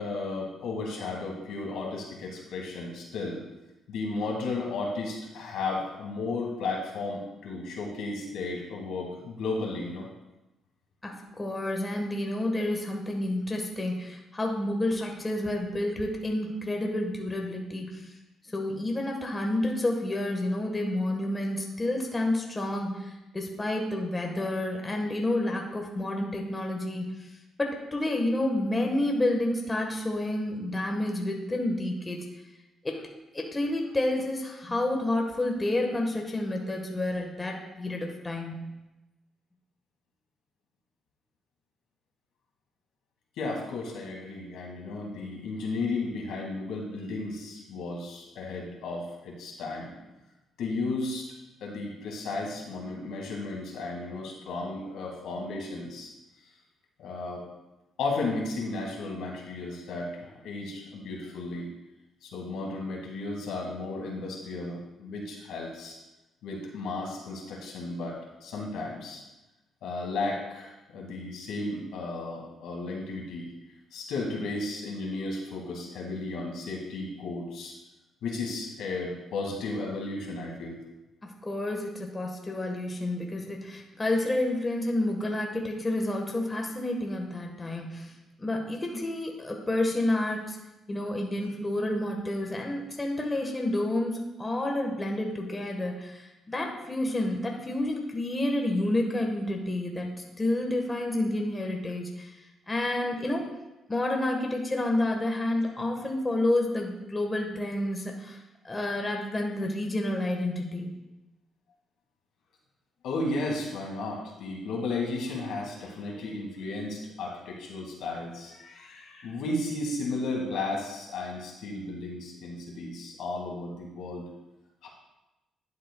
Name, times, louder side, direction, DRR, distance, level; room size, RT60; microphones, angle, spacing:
voice 1, 0.0-3.4 3.9-10.1 43.4-49.9 50.6-51.3 51.6-56.1 57.0-57.4 58.0-61.7 62.2-66.0 66.4-69.2 69.8-73.5 73.9-77.7 78.2-80.8 113.0-124.2 124.8-124.9, left 3 dB, 85° left, -1 dB, 2.0 m, -34 dB
voice 2, 11.0-18.1 18.5-27.3 27.6-32.2 32.8-33.1 33.3-38.6 81.4-88.1 88.4-90.6 90.9-102.3 102.7-103.5 103.9-108.4 108.6-110.9, left 1 dB, 20° left, 1 dB, 1.3 m, -29 dB
11.5 x 7.6 x 2.3 m, 0.99 s
cardioid pair, 90°, 0 cm